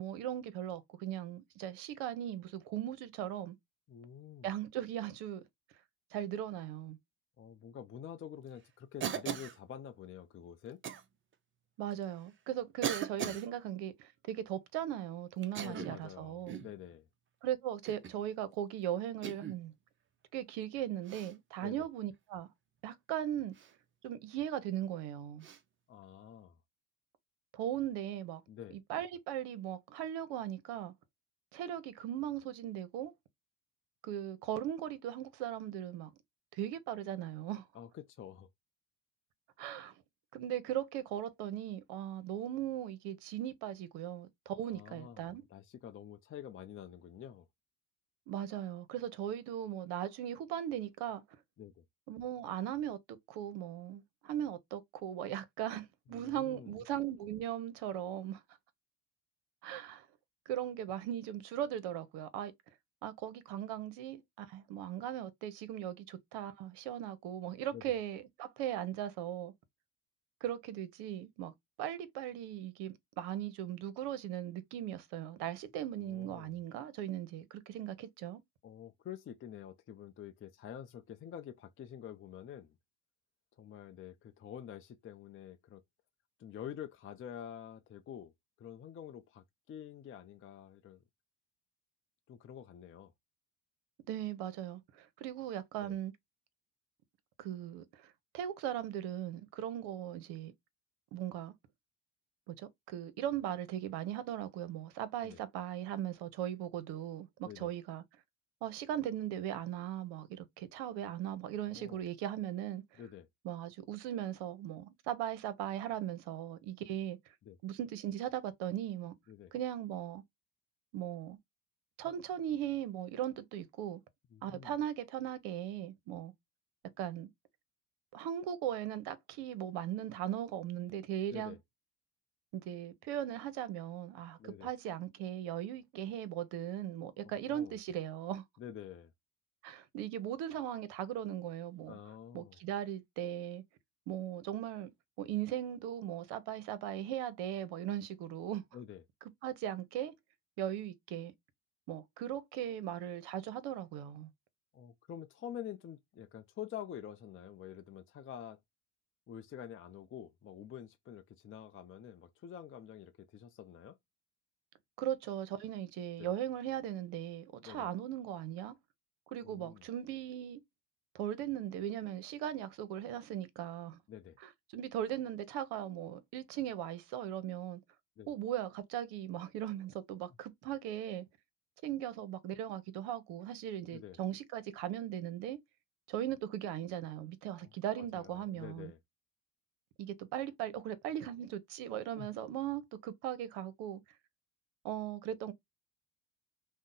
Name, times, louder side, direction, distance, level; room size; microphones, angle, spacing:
voice 1, 0.0-3.5 4.4-5.4 6.1-7.0 11.8-16.6 17.4-19.7 20.3-22.5 22.8-23.5 24.0-25.5 27.5-28.4 28.7-30.9 31.5-33.1 34.0-36.1 36.5-37.7 39.6-39.9 40.3-45.4 48.3-51.2 52.1-58.4 59.6-60.1 60.5-62.5 63.0-69.5 70.4-78.4 94.1-96.1 97.4-100.5 101.1-101.5 102.5-108.0 108.6-113.0 113.4-117.2 117.6-119.1 119.5-120.2 120.9-121.4 122.0-124.0 124.4-126.3 127.0-127.3 128.1-131.6 132.5-138.4 139.6-142.0 142.3-143.6 144.1-144.9 145.2-148.6 149.4-150.1 150.6-151.3 151.9-154.3 165.0-168.8 169.3-170.6 171.1-174.0 174.4-177.8 178.3-181.3 181.8-185.6 186.1-188.9 190.0-194.0 194.8-195.5, right 11 dB, 70° right, 0.8 m, -38 dB
voice 2, 3.9-4.5 7.4-10.8 13.2-13.4 15.6-17.0 21.6-21.9 25.9-26.5 28.5-28.8 37.7-38.5 44.7-47.5 51.6-51.8 56.1-56.8 67.7-67.9 76.0-76.6 78.6-82.7 83.6-85.8 86.4-88.3 88.6-91.0 92.3-93.1 95.8-96.0 105.2-105.4 107.4-107.7 111.6-112.0 113.0-113.3 117.5-117.6 119.3-119.5 124.3-124.8 131.3-131.6 134.4-134.7 137.2-137.7 138.6-139.1 141.9-142.6 148.7-149.0 154.7-158.6 159.3-164.0 166.2-166.3 167.6-167.9 169.4-169.8 174.1-174.4 178.2-178.3 183.9-184.2 187.6-187.7 188.0-189.0 192.1-192.3, left 9 dB, 30° left, 0.5 m, -48 dB
Cough, 9.0-9.6 10.8-11.0 11.9-12.0 12.8-13.5 15.4-16.0 16.5-16.7 17.8-18.2 19.2-19.6 21.1-21.3 23.5-23.7 25.4-25.6, right 9 dB, 30° right, 0.5 m, -39 dB
2.6 x 2.1 x 3.8 m
supercardioid pair, 85°, 42 cm